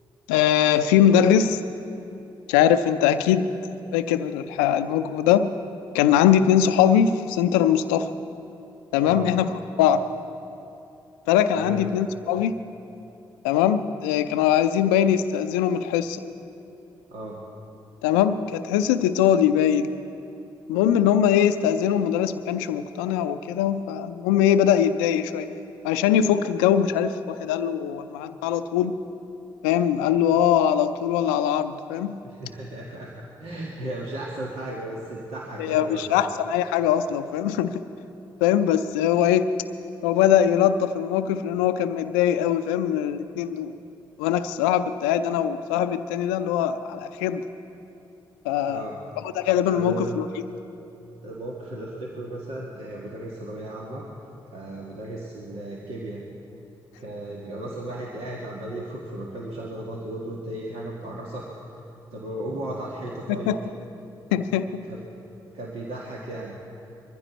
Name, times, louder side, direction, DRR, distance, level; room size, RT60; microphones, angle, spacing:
voice 1, 0.3-1.6 2.5-3.5 3.9-5.6 5.9-8.1 8.9-10.1 11.3-12.5 13.4-16.2 18.0-19.9 20.7-25.5 25.8-29.0 29.6-32.2 35.6-37.7 38.4-39.5 40.0-43.7 44.2-47.4 48.5-48.8 49.3-50.2 63.3-63.6 64.3-64.8, left 9 dB, 90° left, 11 dB, 0.5 m, -21 dB
voice 2, 9.0-9.3 11.5-11.8 17.1-17.4 32.2-36.2 48.6-49.0 49.7-50.2 51.2-54.1 54.5-56.3 57.0-61.6 62.1-63.6 64.8-65.2 65.5-66.6, right 1 dB, 65° right, -3 dB, 1.8 m, -35 dB
22.0 x 15.0 x 4.1 m, 2.8 s
hypercardioid pair, 40°, 11 cm